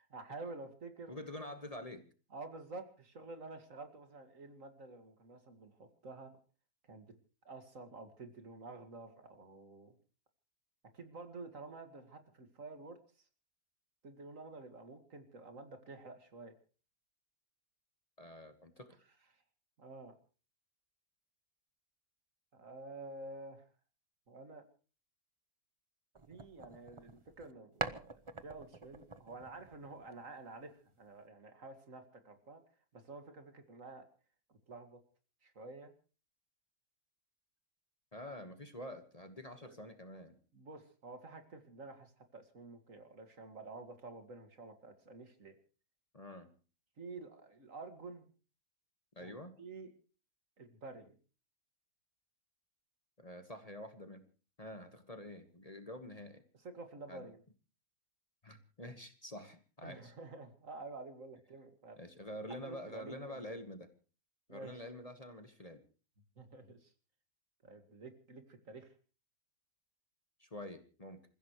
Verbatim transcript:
احاول افتكر. ممكن تكون عدت عليك. اه بالظبط، الشغل اللي انا اشتغلته مثلا ايه المادة اللي كنا مثلا بنحطها كانت بتأثر او بتدي لون اخضر، او اكيد برضو طالما هي بتتحط في الفاير ووركس بتدي لون اخضر، يبقى ممكن تبقى مادة بتحرق شوية. آه منطقي. اه, آه. وانا دي يعني الفكرة انه في عنصرين، هو انا عارف ان هو انا ع- انا عارفها، انا يعني حاسس ان انا افتكرتها، بس هو الفكرة فكرة ان انا متلخبط شوية. اه مفيش وقت، هديك عشر ثواني كمان. بص، هو في حاجتين في دماغي، حاسس حتى اسمهم ممكن يبقى قريب شوية من بعض، انا بتلخبط بينهم ان شاء الله، ما تسألنيش ليه. اه. في ال- الارجون ايوه. وفي البري. آه صح، هي واحدة منهم. ها هتختار ايه؟ ج- جواب نهائي. ثقة في اللبري. هد... ماشي صح عايش. اه عيب عليك، بقول لك كلمة فعلا. ماشي، غير لنا بقى، غير لنا بقى العلم ده. غير لنا ماشي. العلم ده عشان انا ماليش في العلم. ماشي. طيب ليك ليك في التاريخ. شوية ممكن.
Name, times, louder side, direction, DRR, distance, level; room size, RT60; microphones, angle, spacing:
voice 1, 0.0-1.1 2.3-6.3 6.9-7.1 7.4-10.0 10.9-13.0 14.0-16.5 19.8-20.2 22.5-23.7 24.3-24.6 26.3-32.6 32.9-34.0 34.5-35.0 35.4-35.9 39.6-39.8 40.5-45.6 47.0-48.3 49.2-49.3 49.6-49.9 50.6-51.2 56.6-57.4 59.8-62.0 62.6-63.5 64.5-64.7 66.4-66.9 67.6-68.9, right 3 dB, 60° right, 8 dB, 2.5 m, -50 dB
voice 2, 1.1-2.1 18.2-19.0 38.1-40.4 46.1-46.5 49.1-49.6 53.2-54.2 54.6-56.4 57.1-57.3 58.4-60.1 62.0-63.9 64.5-65.8 70.4-71.2, left 1 dB, 25° left, 9 dB, 1.5 m, -47 dB
sound 1, 26.2-27.5 27.8-30.4, right 4 dB, 30° right, 0.6 m, -45 dB
28.5 x 15.5 x 3.1 m, 0.37 s
omnidirectional pair, 1.5 m